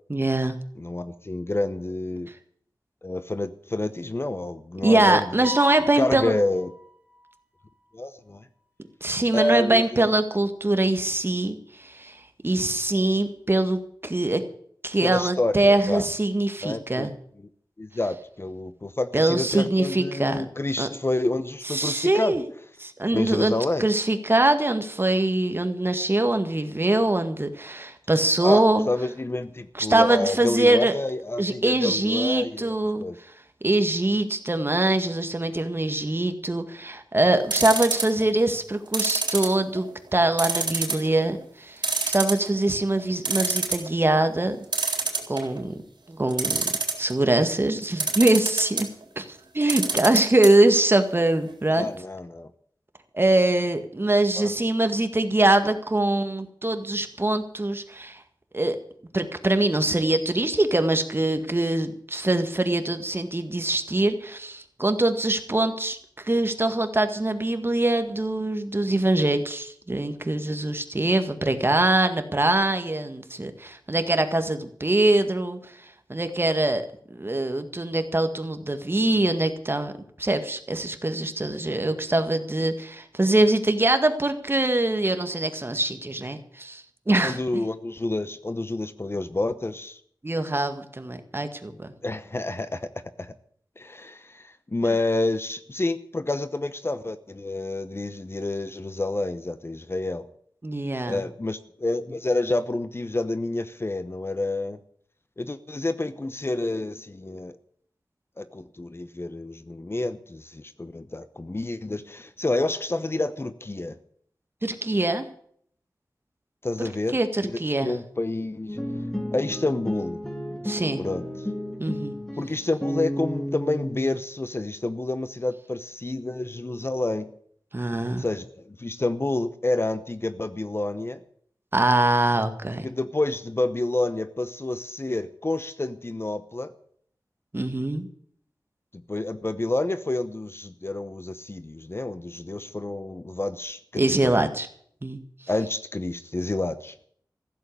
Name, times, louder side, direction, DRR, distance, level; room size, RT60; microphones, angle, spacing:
voice 1, 0.1-0.5 4.8-6.4 9.0-14.4 14.8-17.1 19.1-20.5 20.8-20.9 21.7-22.4 22.8-23.5 23.8-28.9 29.8-30.9 31.4-33.0 33.6-44.6 45.3-45.8 46.1-46.6 47.0-48.9 49.2-51.9 53.1-58.2 58.5-58.8 59.1-75.7 76.1-76.8 77.1-79.9 80.2-87.6 90.2-91.9 100.6-101.2 114.6-115.3 116.8-117.9 120.6-121.0 121.8-122.2 127.7-128.3 131.7-132.9 137.5-138.1 144.0-144.7 145.0-145.2, right 2 dB, 30° right, 8 dB, 1.9 m, -23 dB
voice 2, 0.8-2.3 3.0-5.5 6.0-6.7 7.9-8.5 9.3-10.1 15.0-16.1 16.6-17.1 17.8-22.3 23.1-23.9 28.4-33.2 51.7-52.5 54.3-54.5 87.2-90.0 92.0-92.9 93.2-93.3 93.8-100.3 101.1-104.8 105.4-107.6 108.4-114.0 116.6-118.8 119.3-120.2 121.0-121.3 122.4-127.3 128.2-131.2 132.8-136.7 139.1-144.4 145.5-146.9, left 2 dB, 35° left, 12 dB, 0.9 m, -29 dB
sound 1, 5.4-7.3, left 1 dB, 15° right, 1.9 m, -38 dB
sound 2, 37.5-38.2 38.9-39.9 40.4-41.1 41.4-41.5 41.8-42.6 43.0-43.1 43.2-43.9 44.7-45.6 46.3-47.1 48.0-48.8 49.6-50.5 50.8-50.9 51.1-51.2, right 4 dB, 85° right, 3.9 m, -26 dB
sound 3, 118.7-124.1, equal, 5° left, 2.7 m, -32 dB
15.5 x 7.8 x 9.8 m, 0.62 s
wide cardioid pair, 75°, 7 cm